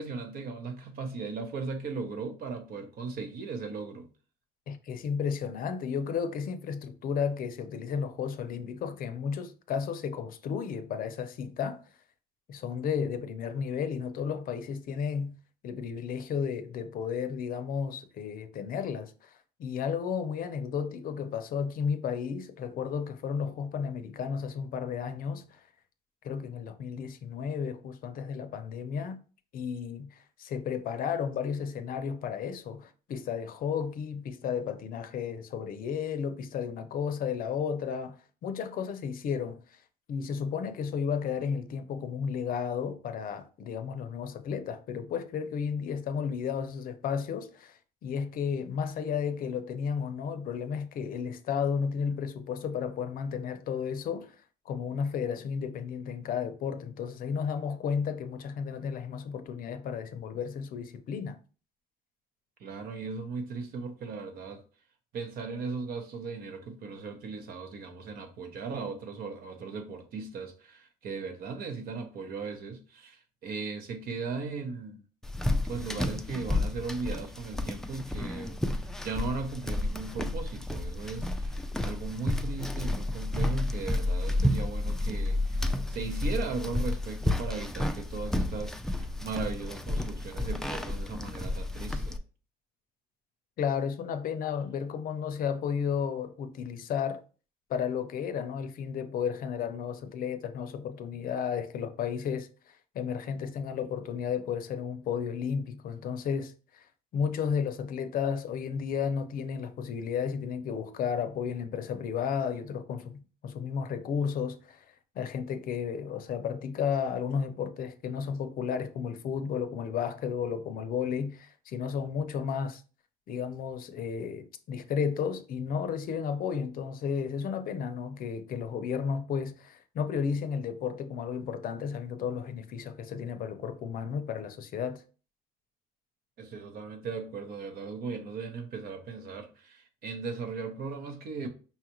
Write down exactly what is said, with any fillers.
impresionante, digamos, la capacidad y la fuerza que logró para poder conseguir ese logro. Es que es impresionante. Yo creo que esa infraestructura que se utiliza en los Juegos Olímpicos, que en muchos casos se construye para esa cita, son de, de primer nivel y no todos los países tienen el privilegio de, de poder, digamos, eh, tenerlas. Y algo muy anecdótico que pasó aquí en mi país, recuerdo que fueron los Juegos Panamericanos hace un par de años, creo que en el dos mil diecinueve, justo antes de la pandemia, y se prepararon varios escenarios para eso. Pista de hockey, pista de patinaje sobre hielo, pista de una cosa, de la otra, muchas cosas se hicieron. Y se supone que eso iba a quedar en el tiempo como un legado para, digamos, los nuevos atletas, pero puedes creer que hoy en día están olvidados esos espacios y es que más allá de que lo tenían o no, el problema es que el Estado no tiene el presupuesto para poder mantener todo eso como una federación independiente en cada deporte. Entonces ahí nos damos cuenta que mucha gente no tiene las mismas oportunidades para desenvolverse en su disciplina. Claro, y eso es muy triste porque la verdad, pensar en esos gastos de dinero que pudieron ser utilizados, digamos, en apoyar a otros, a otros deportistas que de verdad necesitan apoyo a veces, eh, se queda en pues, lugares que van a ser olvidados con el tiempo y que ya no van a cumplir ningún propósito. Eso es algo muy triste, muy complejo y que de verdad sería bueno que se hiciera algo al respecto para evitar que todas estas maravillosas construcciones se pierdan de esa manera tan triste. Claro, es una pena ver cómo no se ha podido utilizar para lo que era, ¿no? El fin de poder generar nuevos atletas, nuevas oportunidades, que los países emergentes tengan la oportunidad de poder ser en un podio olímpico. Entonces, muchos de los atletas hoy en día no tienen las posibilidades y tienen que buscar apoyo en la empresa privada y otros con, su- con sus mismos recursos. Hay gente que, o sea, practica algunos deportes que no son populares como el fútbol o como el básquetbol o como el vóley, sino son mucho más, digamos, eh, discretos y no reciben apoyo. Entonces, es una pena, ¿no? Que, que los gobiernos, pues, no prioricen el deporte como algo importante, sabiendo todos los beneficios que esto tiene para el cuerpo humano y para la sociedad. Estoy totalmente de acuerdo, de verdad los gobiernos deben empezar a pensar en desarrollar programas que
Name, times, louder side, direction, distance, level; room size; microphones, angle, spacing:
voice 1, 0.0-4.1 62.6-64.6 65.1-75.0 75.6-92.2 136.4-141.5, right 4 dB, 60° right, 0.8 m, -37 dB
voice 2, 4.7-11.8 12.5-15.4 15.6-25.6 26.2-29.2 29.5-39.6 40.1-54.3 54.7-61.4 93.6-97.2 97.7-106.9 107.1-114.8 115.2-122.8 123.3-135.0, left 7 dB, 55° left, 0.5 m, -33 dB
sound 1, 75.2-92.2, left 1 dB, 5° left, 0.3 m, -31 dB
5.5 x 2.4 x 2.9 m
cardioid pair, 110°, 17 cm